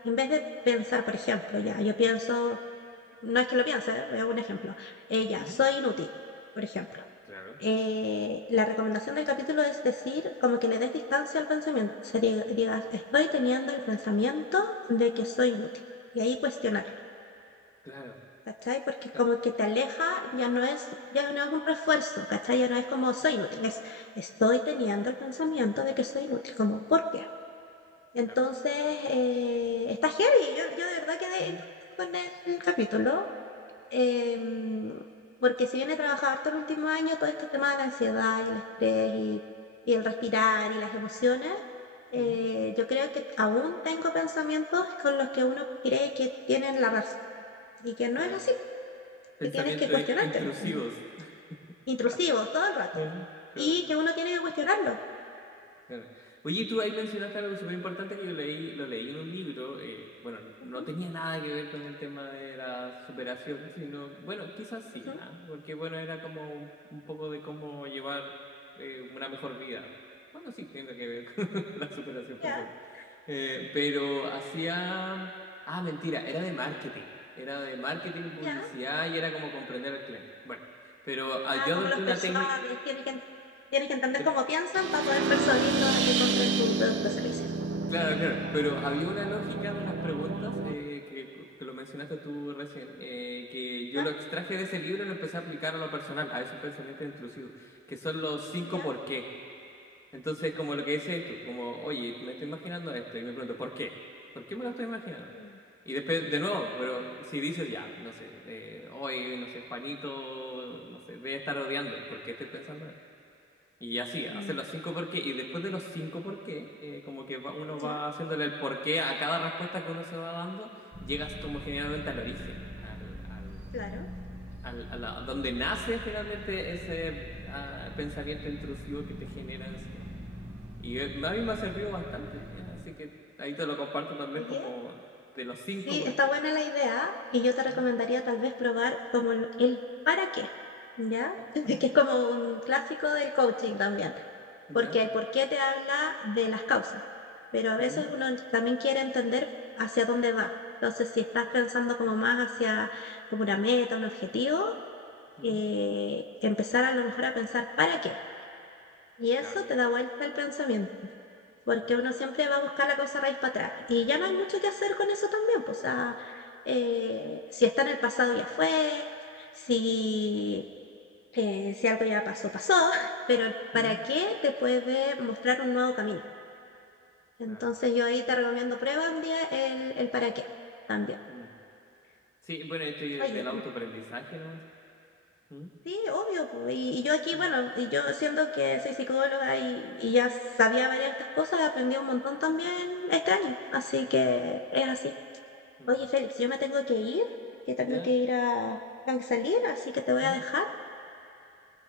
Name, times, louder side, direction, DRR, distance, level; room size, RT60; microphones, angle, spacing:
voice 1, 0.0-2.6 3.2-6.1 6.6-7.0 7.6-15.7 16.1-16.9 18.5-20.8 21.1-27.3 28.1-31.6 32.0-33.3 33.9-35.0 35.4-39.4 39.9-41.6 42.1-47.1 47.8-48.6 49.5-50.8 51.9-53.0 53.6-55.0 60.7-60.9 65.1-65.2 72.4-72.7 72.9-73.0 78.4-78.7 81.5-82.0 82.3-82.6 82.9-83.2 83.7-87.5 93.9-94.1 98.6-98.9 105.3-105.5 114.3-114.6 117.7-118.0 123.7-124.1 134.4-134.7 135.9-139.8 140.1-140.5 141.0-144.2 144.7-147.0 147.5-149.5 149.8-150.5 150.8-154.7 155.4-158.2 159.2-160.9 161.7-169.1 169.6-170.6 171.3-176.2 177.4-180.5 180.9-181.2 183.2-183.6 185.9-195.1 195.9-197.3 197.7-198.8 199.1-200.9, left 4 dB, 60° left, 6 dB, 0.4 m, -28 dB
voice 2, 7.3-7.6 17.8-18.2 19.1-19.2 28.3-28.4 31.4-31.6 42.2-42.4 48.2-48.4 49.4-51.3 52.9-53.2 53.6-53.8 55.9-68.3 68.8-69.9 70.3-72.7 73.0-75.3 75.7-77.1 77.4-80.6 81.1-82.5 87.9-99.2 100.1-103.9 104.3-105.3 105.9-112.9 113.8-120.7 121.0-123.6 124.6-130.0 130.8-133.1 133.4-135.0 135.3-136.1 141.6-141.8 144.7-145.0 147.8-148.1 155.4-155.6 159.4-159.5 173.7-174.0 177.5-177.7 181.3-181.5 182.5-184.6 185.5-185.7 187.3-187.4 195.8-195.9 197.8-198.1 200.2-200.4, left 1 dB, 15° left, 2 dB, 1.0 m, -35 dB
sound 1, 84.7-90.7, right 4 dB, 80° right, 0.5 m, -30 dB
sound 2, 120.9-132.8, equal, 60° right, 3.1 m, -42 dB
22.5 x 20.0 x 2.3 m, 2.7 s
head